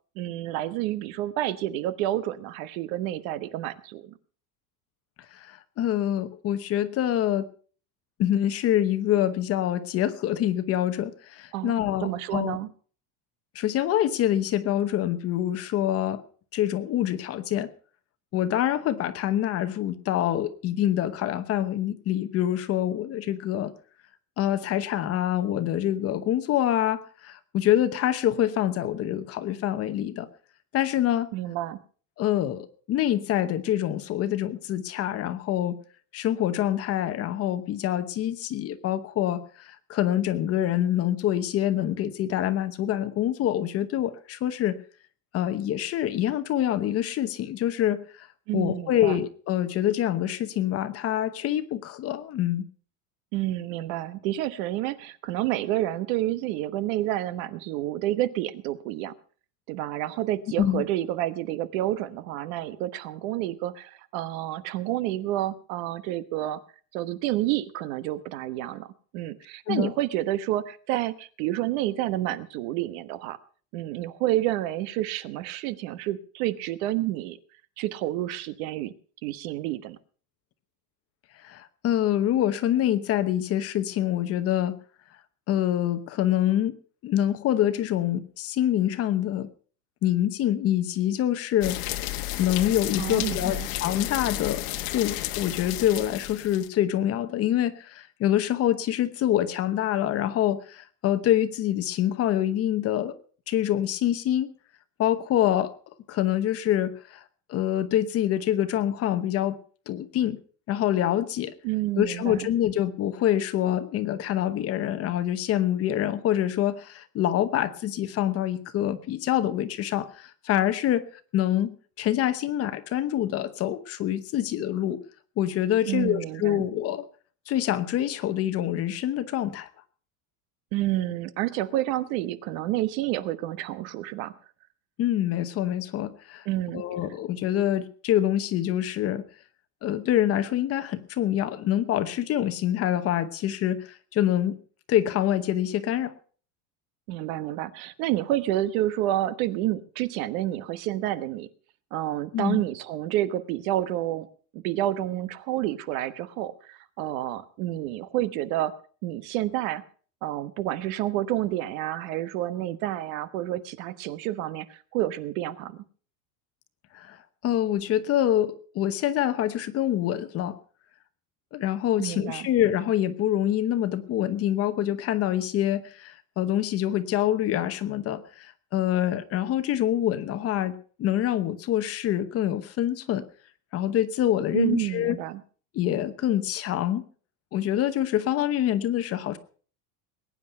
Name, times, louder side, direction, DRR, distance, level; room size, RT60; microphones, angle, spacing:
voice 1, 0.1-4.1 11.5-11.7 12.0-12.7 31.3-31.8 48.5-49.2 53.3-59.1 59.7-66.6 66.9-68.9 69.1-73.4 73.7-77.4 77.8-78.9 79.2-80.0 93.0-93.7 111.6-112.5 125.8-126.6 130.7-134.3 136.4-136.8 147.1-151.5 151.9-154.3 154.5-158.7 159.0-159.8 160.2-165.8 172.0-172.5 184.5-185.4, right 14 dB, 60° right, 14 dB, 1.3 m, -29 dB
voice 2, 5.3-7.5 8.2-12.6 13.5-16.2 16.5-17.7 18.3-23.7 24.4-30.3 30.7-31.3 32.2-35.8 36.1-44.8 45.3-48.3 48.5-52.7 60.6-60.8 69.7-69.9 81.4-84.8 85.5-86.8 87.0-89.5 90.0-103.2 103.5-104.5 105.0-107.2 107.5-109.6 109.9-110.4 110.7-111.5 112.0-121.1 121.3-125.0 125.4-127.0 127.5-129.7 135.0-136.5 136.7-139.2 139.8-144.5 144.9-146.1 152.3-152.6 166.9-170.6 171.5-183.3 183.7-185.2 185.7-187.0 187.5-189.4, left 12 dB, 30° left, 11 dB, 1.0 m, -26 dB
sound 1, 91.6-96.7, left 16 dB, 55° left, 1.4 m, -32 dB
21.0 x 9.8 x 5.6 m, 0.43 s
cardioid pair, 170°, 47 cm